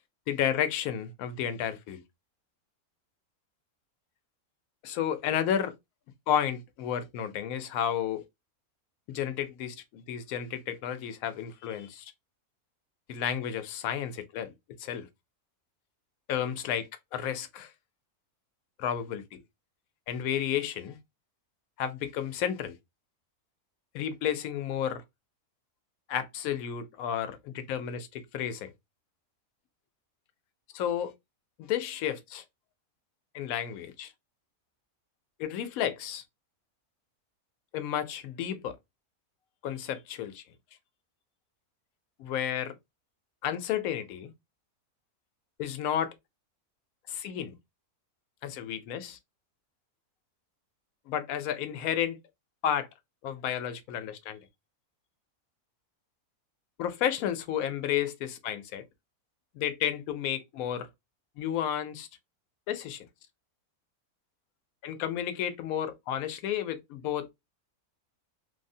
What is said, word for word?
the direction of the entire field. So another point worth noting is how genetic these these genetic technologies have influenced the language of science it, itself. Terms like risk, probability, and variation have become central, replacing more absolute or deterministic phrasing. So this shift in language, it reflects a much deeper conceptual change where uncertainty is not seen as a weakness but as an inherent part of biological understanding. Professionals who embrace this mindset, they tend to make more nuanced decisions and communicate more honestly with both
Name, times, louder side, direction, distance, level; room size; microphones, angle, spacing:
voice 1, 0.3-2.0 4.8-5.7 6.3-8.2 9.1-12.1 13.1-14.5 14.8-15.1 16.3-17.7 18.8-19.4 20.1-21.0 21.8-22.8 23.9-25.0 26.1-28.7 30.7-31.1 31.6-32.4 33.3-34.1 35.4-36.2 37.7-38.8 39.6-40.4 42.2-42.8 43.4-44.3 45.6-46.1 47.1-47.5 48.4-49.2 51.1-52.2 52.6-52.9 53.2-54.4 56.8-58.8 59.5-60.9 61.4-62.1 62.7-63.1 64.8-67.3, left 9 dB, 75° left, 1.0 m, -32 dB
3.3 x 2.0 x 2.6 m
omnidirectional pair, 1.6 m